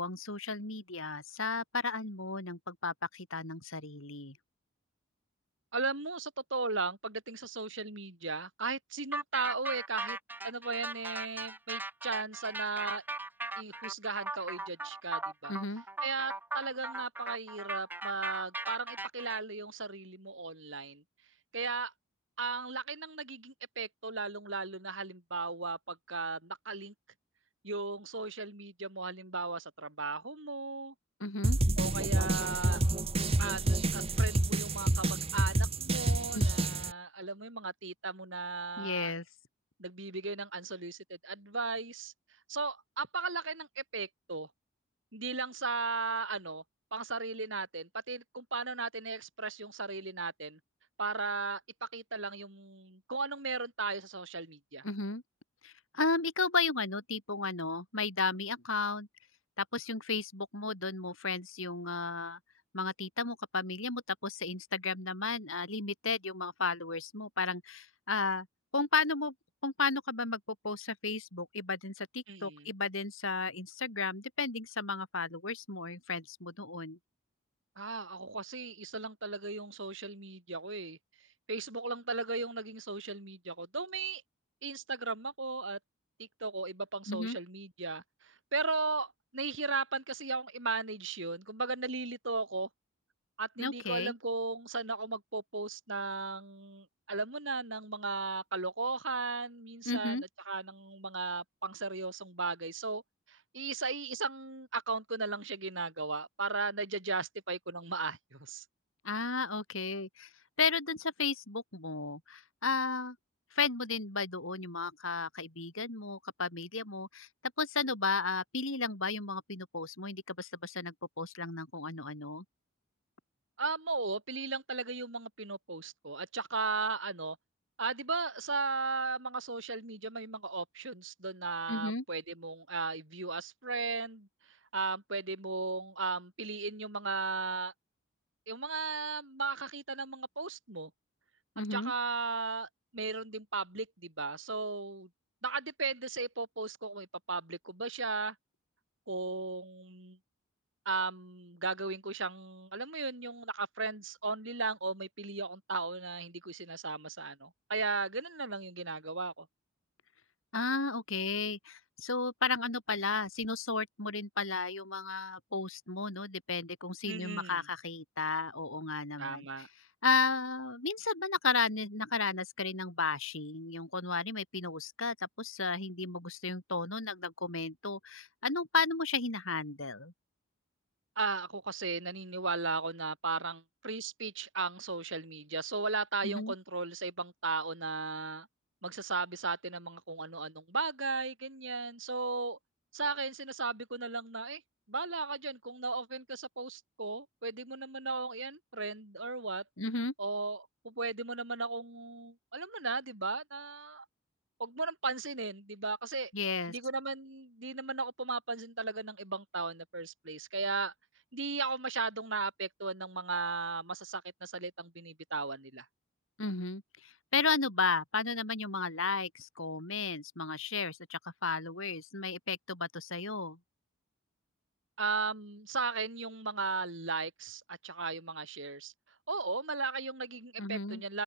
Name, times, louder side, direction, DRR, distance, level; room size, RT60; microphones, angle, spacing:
voice 1, 0.0-4.4 15.5-15.8 31.2-31.6 36.3-36.5 38.8-39.2 54.8-55.2 55.6-59.1 59.6-62.4 62.7-68.5 68.7-69.3 69.6-77.0 87.1-87.4 93.6-94.1 99.9-100.2 109.0-110.3 110.6-113.2 113.6-117.3 117.6-122.4 131.7-132.0 141.6-141.9 160.5-169.5 170.0-180.1 186.2-186.5 199.8-200.1 206.3-206.8 216.4-223.6 230.6-231.0, left 4 dB, 75° left, 5.6 m, -34 dB
voice 2, 5.7-10.2 10.4-13.0 13.6-15.5 16.0-21.0 21.5-21.9 22.4-26.9 27.6-30.9 31.8-32.8 33.4-39.1 39.8-42.1 42.5-44.5 45.1-46.6 46.9-50.6 51.0-54.8 72.3-72.7 77.8-81.0 81.5-84.2 84.6-85.8 86.2-92.7 93.4-100.2 100.5-103.0 103.3-108.6 123.6-127.4 127.8-134.3 134.7-137.7 138.5-140.9 141.7-145.1 145.4-148.4 149.1-150.2 150.9-159.5 167.1-167.6 169.2-169.7 181.2-188.5 188.8-192.6 192.9-194.6 194.9-199.6 200.2-204.1 204.6-206.3 206.7-210.9 211.3-215.9 225.0-228.9 229.3-231.2, right 3 dB, 65° right, 5.4 m, -36 dB
sound 1, 9.1-19.4, right 2 dB, 10° right, 1.3 m, -39 dB
sound 2, 31.4-36.9, right 1 dB, 30° right, 1.6 m, -29 dB
open air
head